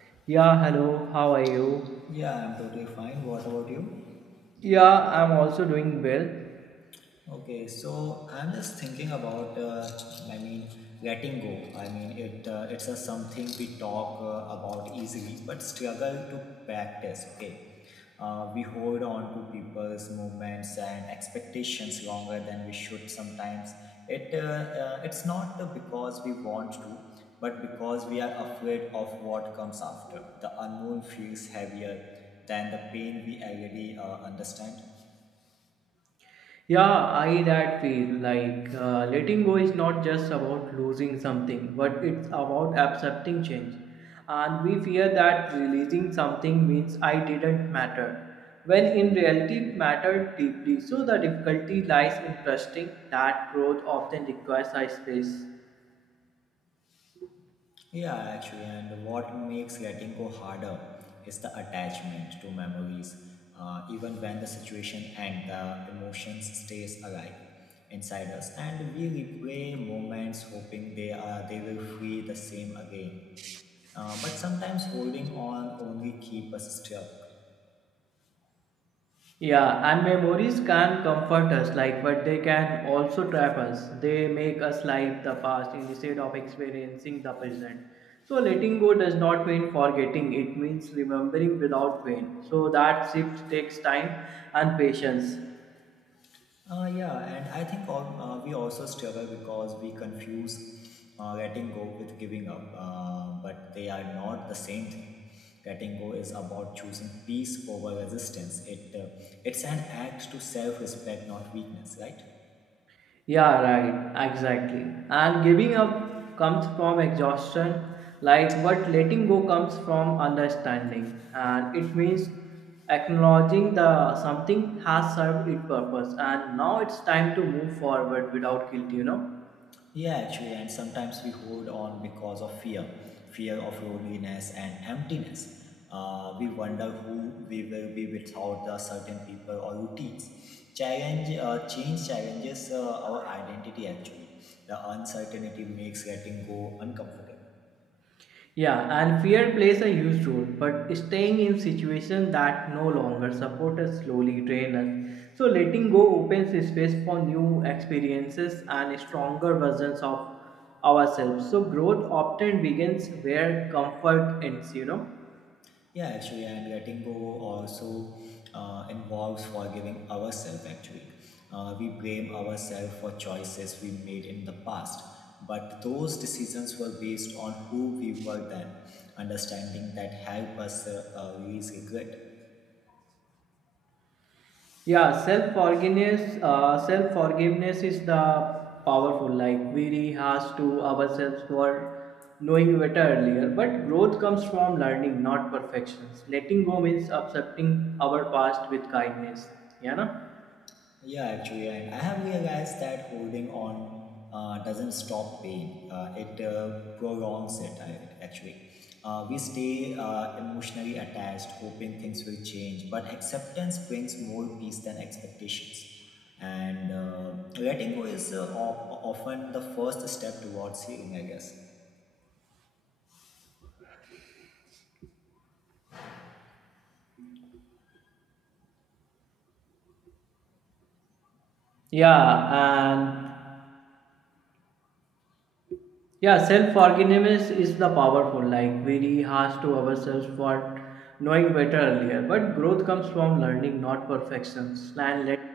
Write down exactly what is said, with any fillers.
Yeah, hello, how are you? Yeah, I'm totally fine. What about you? Yeah, I'm also doing well. Okay, so I'm just thinking about, uh, I mean, letting go. I mean, it uh, it's a something we talk uh, about easily, but struggle to practice. Okay, uh, we hold on to people's movements and expectations longer than we should sometimes. It uh, uh, it's not because we want to, but because we are afraid of what comes after. The unknown feels heavier than the pain we already uh, understand. Yeah, I that feel like uh, letting go is not just about losing something, but it's about accepting change. And we fear that releasing something means I didn't matter, when in reality it mattered deeply. So the difficulty lies in trusting that growth often requires a space. Yeah, actually, and what makes letting go harder is the attachment to memories. Uh, even when the situation and the emotions stays alive inside us, and we replay moments hoping they are they will feel the same again. Uh, but sometimes holding on only keep us stuck. Yeah, and memories can comfort us, like, but they can also trap us. They make us live the past instead of experiencing the present. So, letting go does not mean forgetting, it means remembering without pain. So, that shift takes time and patience. Uh, yeah, and I think all, uh, we also struggle because we confuse uh, letting go with giving up, uh, but they are not the same thing. Letting go is about choosing peace over resistance. It uh, it's an act to self-respect, not weakness, right? Yeah, right, exactly. And giving up comes from exhaustion, like what letting go comes from understanding. And it means acknowledging the something has served its purpose and now it's time to move forward without guilt, you know? Yeah, actually, and sometimes we hold on because of fear, fear of loneliness and emptiness. Uh, we wonder who we will be without the certain people or routines. Challenge, uh, change challenges uh, our identity actually. The uncertainty makes letting go uncomfortable. Yeah, and fear plays a huge role, but staying in situations that no longer support us slowly drain us. So letting go opens space for new experiences and stronger versions of ourselves. So growth often begins where comfort ends, you know. Yeah, actually, and letting go also uh, involves forgiving ourselves. Actually, uh, we blame ourselves for choices we made in the past, but those decisions were based on who we were then. Understanding that help us uh, uh, release regret. Yeah, self forgiveness. Uh, self forgiveness is the powerful. Like we rehash to ourselves for knowing better earlier. But growth comes from learning, not perfections. Letting go means accepting our past with kindness. Yeah, no? Yeah, actually, and I have realized that holding on uh, doesn't stop pain; uh, it uh, prolongs it. I- Actually, uh, we stay uh, emotionally attached, hoping things will change. But acceptance brings more peace than expectations, and uh, letting go is uh, o- often the first step towards healing, I guess. Yeah, and yeah, self forgiveness is the powerful. Like we rehash to ourselves for knowing better earlier. But growth comes from learning, not perfections. And let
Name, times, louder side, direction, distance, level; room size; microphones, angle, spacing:
voice 1, 0.3-2.1 4.6-6.6 36.7-43.9 44.3-48.3 48.6-55.5 73.4-73.6 74.1-74.3 79.4-87.8 88.3-95.4 113.3-122.6 122.9-129.4 148.6-160.4 160.8-165.2 184.9-192.0 192.4-199.6 199.8-200.3 227.2-227.4 231.9-233.4 235.7-235.8 236.2-245.4, right 9 dB, 60° right, 0.4 m, -25 dB
voice 2, 2.1-4.0 6.9-17.6 17.8-27.0 27.4-32.0 32.5-34.8 57.9-60.9 61.2-63.1 63.5-67.3 67.9-73.1 73.9-77.1 79.2-79.3 87.5-87.6 88.3-88.4 96.7-105.1 105.3-112.1 129.9-147.4 160.6-160.8 165.7-182.1 184.6-184.9 201.0-204.0 204.3-215.8 216.4-221.5 223.1-223.4 225.9-226.4, left 5 dB, 55° left, 1.0 m, -36 dB
26.0 x 11.5 x 2.6 m
cardioid pair, 175°, 0 cm